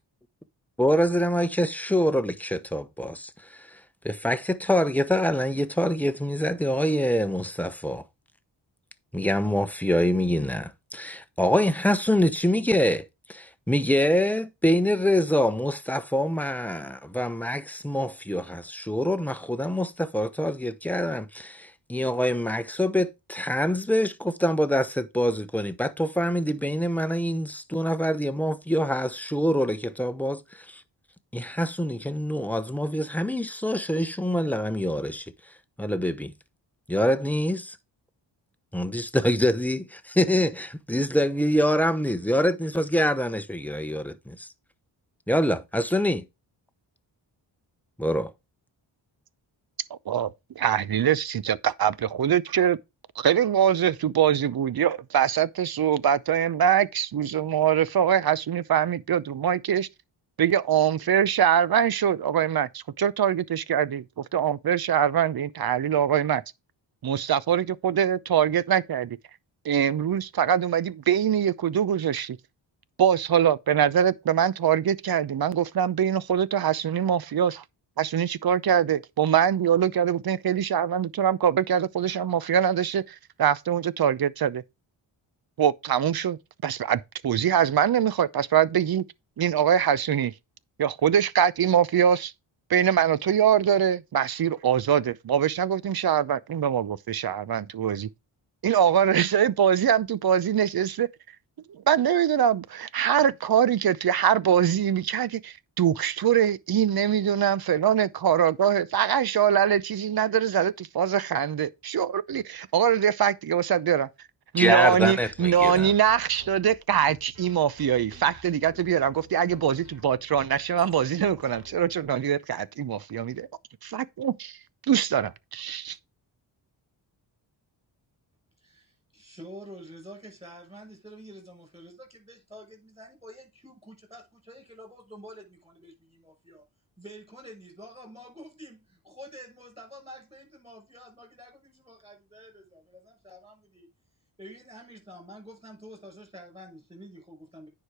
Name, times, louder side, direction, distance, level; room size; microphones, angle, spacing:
voice 1, 0.8-3.8 4.0-8.0 9.1-30.8 31.3-35.3 35.8-36.3 36.9-37.8 38.7-44.5 45.3-46.3 48.0-48.3 114.6-115.9, equal, 5° left, 0.9 m, -25 dB
voice 2, 50.6-52.8 53.2-59.9 60.4-64.0 64.3-66.4 67.0-69.2 69.6-72.4 73.0-77.6 78.0-84.6 85.6-86.4 86.6-89.0 89.4-90.3 90.8-92.3 92.7-98.1 98.6-101.1 101.9-114.1 114.5-123.5 123.8-124.6 124.9-126.0, right 9 dB, 50° right, 0.7 m, -23 dB
sound 1, 115.2-122.1, equal, 35° right, 4.1 m, -52 dB
voice 3, 128.6-136.6 137.0-143.9 144.4-147.7, equal, 15° right, 6.2 m, -48 dB
9.6 x 4.9 x 4.8 m
cardioid pair, 70°, 47 cm